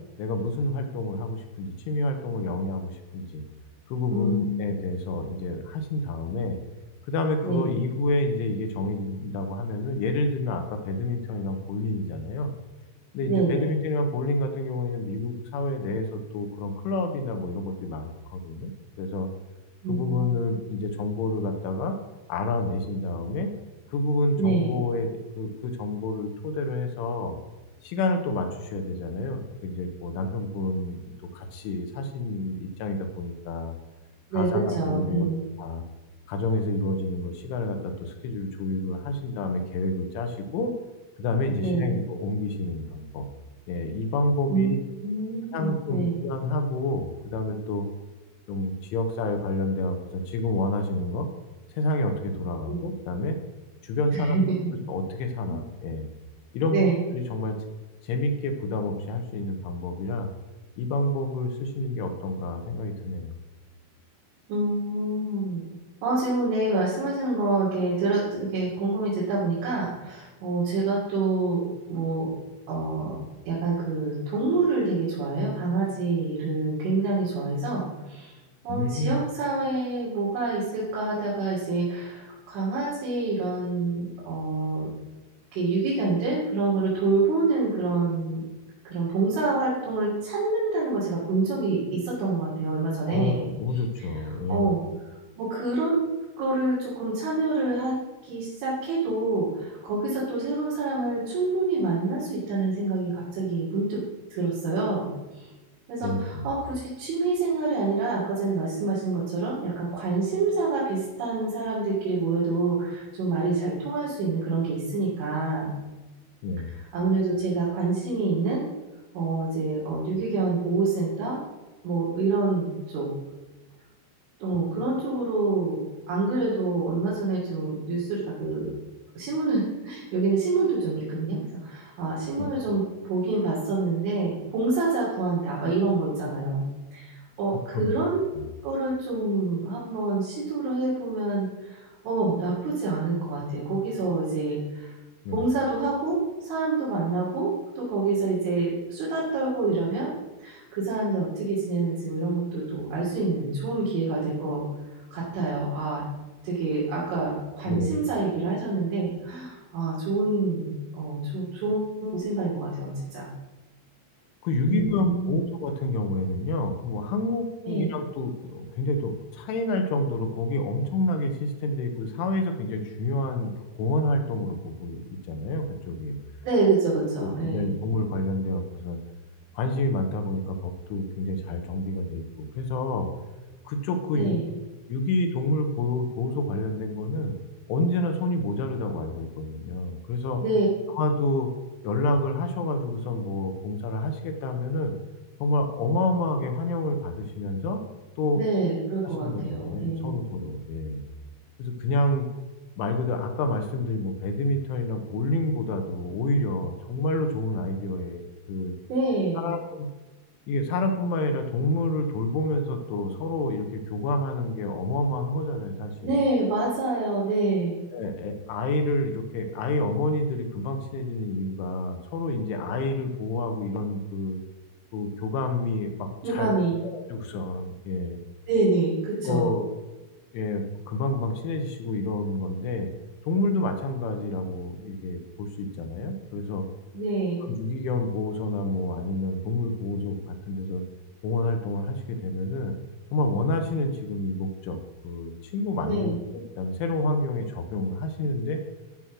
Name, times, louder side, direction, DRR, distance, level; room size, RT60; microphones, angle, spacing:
voice 1, 0.2-3.4 3.9-6.6 7.1-12.5 13.1-18.7 19.0-19.3 19.9-22.0 22.3-23.5 23.9-27.4 27.8-33.8 34.3-35.3 35.6-35.8 36.3-40.7 41.2-43.3 43.7-44.8 45.5-47.9 48.5-51.3 51.7-53.4 53.8-54.4 54.9-56.1 56.5-56.9 57.1-57.6 58.0-60.3 60.8-63.4 78.7-79.2 93.1-94.7 106.0-106.5 116.4-116.8 132.4-132.6 137.5-137.9 138.4-138.5 145.3-145.5 157.6-157.9 164.4-176.2 177.2-179.0 179.5-183.1 183.7-184.4 184.9-187.4 187.7-190.4 190.9-191.5 191.8-195.0 195.4-197.8 198.2-198.4 199.0-201.0 201.6-202.3 202.8-208.8 209.4-209.9 210.5-216.2 217.9-224.4 224.9-226.5 226.8-228.2 229.3-229.7 230.3-232.9 233.2-236.7 237.4-240.8 241.2-242.8 243.1-244.8 245.0-246.2 246.6-248.6, left 2 dB, 85° left, 5 dB, 3.6 m, -28 dB
voice 2, 4.1-4.6 7.4-7.7 13.3-13.8 19.8-20.3 24.4-24.7 34.3-35.4 41.6-41.9 44.5-46.2 52.7-52.8 54.1-54.6 55.5-55.6 56.7-57.0 64.5-65.6 66.0-72.3 72.7-73.2 73.5-78.3 78.6-84.9 85.5-88.4 88.9-93.5 94.0-94.1 94.5-94.8 95.4-96.0 96.4-98.0 98.2-104.0 104.3-105.1 105.3-105.5 105.9-115.7 116.7-118.7 119.1-121.4 121.8-123.1 124.4-125.8 126.1-128.7 129.2-136.6 136.9-138.2 138.6-144.9 145.3-150.1 150.4-154.7 154.9-156.0 156.4-163.3 164.7-165.5 167.6-167.9 176.4-177.6 184.1-184.5 190.4-190.7 198.4-200.2 208.9-209.5 216.0-217.8 226.2-226.8 228.5-229.5 236.9-237.5 245.8-246.2, right 3 dB, 75° right, -8 dB, 5.4 m, -27 dB
13.5 x 6.2 x 6.2 m, 1.1 s
omnidirectional pair, 5.6 m